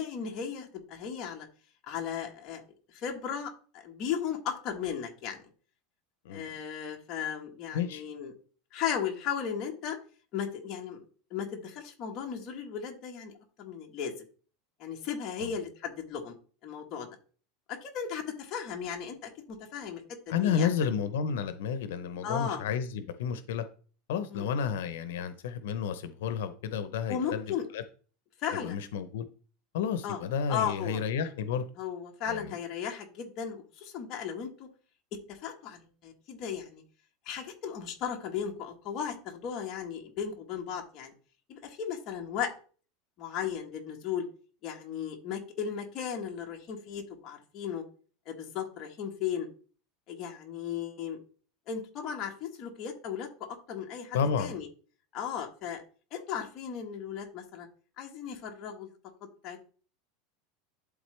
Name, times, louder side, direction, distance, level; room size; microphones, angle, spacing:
voice 1, 0.0-1.5 1.9-2.6 2.9-5.4 6.3-8.3 8.7-10.0 10.3-11.0 11.3-13.3 13.6-14.3 14.8-16.3 16.6-17.1 17.7-20.0 20.4-20.7 22.2-22.6 24.3-24.5 27.1-27.6 28.4-28.8 30.0-30.2 30.5-31.0 31.8-34.7 35.3-36.8 37.2-41.1 41.5-42.5 43.2-44.2 44.6-47.8 48.3-49.5 50.1-51.2 51.7-54.7 55.1-55.8 56.1-57.7 58.0-58.9 59.4-59.6, left 8 dB, 30° left, 1.3 m, -36 dB
voice 2, 6.2-6.5 7.7-8.0 15.4-15.5 20.3-23.6 24.1-27.8 28.5-29.3 29.7-31.7 32.3-32.5 54.1-54.5, left 7 dB, 90° left, 0.7 m, -31 dB
11.5 x 3.8 x 3.2 m
supercardioid pair, 175°, 0 cm